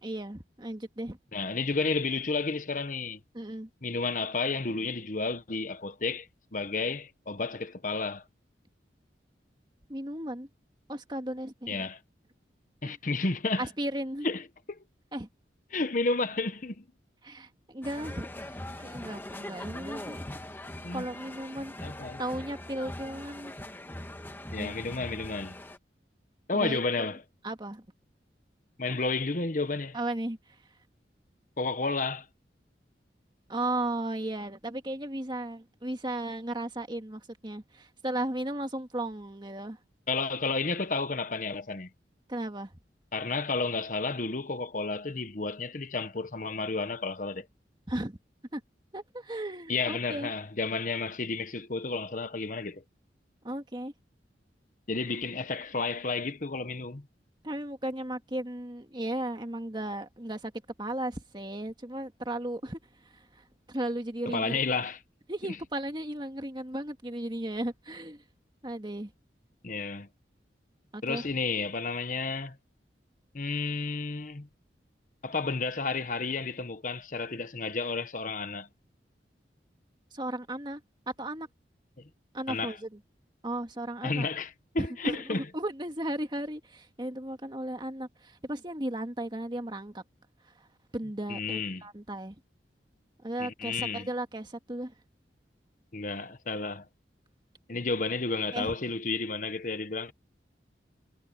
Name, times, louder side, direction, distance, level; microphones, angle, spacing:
voice 1, 0.0-1.2 3.3-3.7 9.9-10.5 10.9-11.9 12.8-13.0 13.6-14.3 15.1-15.3 17.2-18.6 18.8-20.4 20.9-21.7 22.2-23.5 24.5-24.7 26.5-27.1 27.4-27.8 29.9-30.4 33.5-39.8 42.3-42.7 47.9-48.2 48.5-48.6 48.9-50.3 53.4-53.9 57.4-60.5 60.8-62.8 63.1-64.5 65.3-68.2 68.6-69.1 70.9-71.2 80.1-80.8 81.2-81.5 82.3-83.0 83.4-84.3 84.8-90.0 90.6-90.7 90.9-92.4 93.2-94.9 98.5-98.7, right 1 dB, 25° right, 1.9 m, -35 dB
voice 2, 1.3-3.2 3.8-6.3 6.5-8.2 11.7-12.0 12.8-13.7 14.2-14.8 15.7-16.8 20.8-21.0 21.8-22.2 24.5-25.6 26.5-27.2 28.8-30.0 31.6-32.3 40.1-41.9 43.1-47.5 49.7-52.8 54.9-57.1 64.3-65.0 69.6-70.1 71.0-72.6 73.3-74.5 75.2-78.7 82.5-82.8 84.0-85.5 91.3-91.8 93.4-94.1 95.9-96.9 97.7-100.1, left 3 dB, 45° left, 1.1 m, -31 dB
sound 1, 17.8-25.8, left 1 dB, 10° left, 1.4 m, -41 dB
head